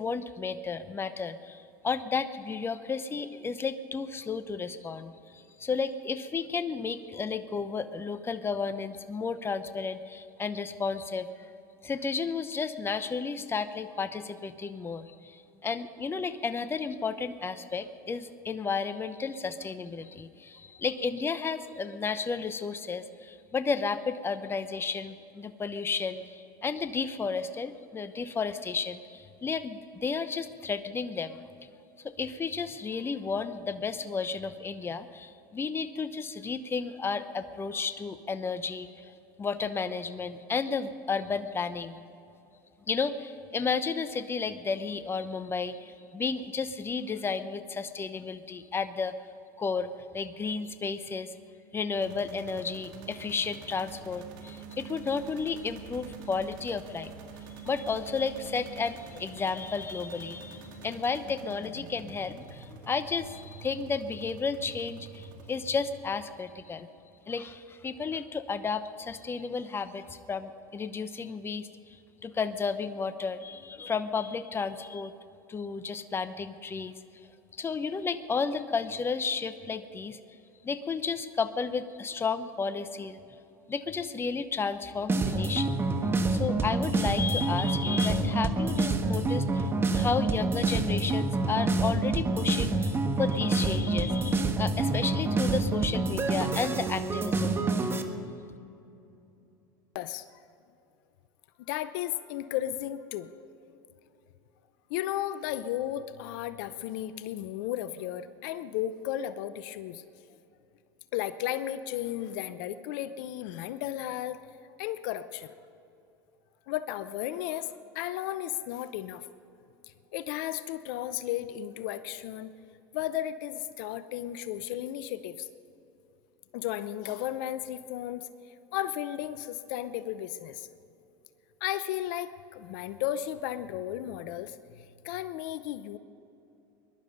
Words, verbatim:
won't matter matter, or that bureaucracy is like too slow to respond. So like if we can make uh, like gov- local governance more transparent and responsive, citizens would just naturally start like participating more. And you know, like another important aspect is environmental sustainability. Like India has um, natural resources, but the rapid urbanization, the pollution, and the deforestation, the deforestation, like they are just threatening them. So if we just really want the best version of India, we need to just rethink our approach to energy, water management, and the urban planning. You know, imagine a city like Delhi or Mumbai being just redesigned with sustainability at the core, like green spaces, renewable energy, efficient transport. It would not only improve quality of life, but also like set an example globally. And while technology can help, I just think that behavioral change is just as critical. Like people need to adopt sustainable habits from reducing waste to conserving water, from public transport to just planting trees. So, you know, like all the cultural shift like these, they could just couple with a strong policies, they could just really transform the nation. So, I would like to ask you that have you just noticed how younger generations are already pushing for these changes, uh, especially through the social media and the activism? Yes, that is encouraging too. You know, the youth are definitely more aware and vocal about issues like climate change, gender equality, mental health, and corruption. But awareness alone is not enough. It has to translate into action, whether it is starting social initiatives, joining government's reforms, or building sustainable business. I feel like mentorship and role models can make you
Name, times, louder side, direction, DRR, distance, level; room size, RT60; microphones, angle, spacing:
voice 1, 0.0-11.3 11.8-31.4 32.0-42.0 42.9-49.1 49.6-51.3 51.7-57.1 57.6-66.9 67.3-75.1 75.5-76.9 77.6-80.2 80.6-83.2 83.7-85.9 86.3-97.6, left 5 dB, 20° left, 11 dB, 0.9 m, -33 dB
sound 1, 51.9-66.4, right 4 dB, 75° right, 2.1 m, -46 dB
sound 2, 85.1-98.0, right 2 dB, 20° right, 1.4 m, -27 dB
voice 2, 99.9-100.3 101.7-103.3 104.9-110.0 111.1-114.5 114.8-115.5 116.7-119.3 120.1-122.5 122.9-125.5 126.5-128.3 128.7-130.7 131.6-136.0, left 12 dB, 70° left, 13 dB, 0.7 m, -34 dB
21.5 x 11.5 x 5.3 m, 2.8 s
hypercardioid pair, 95°, 11 cm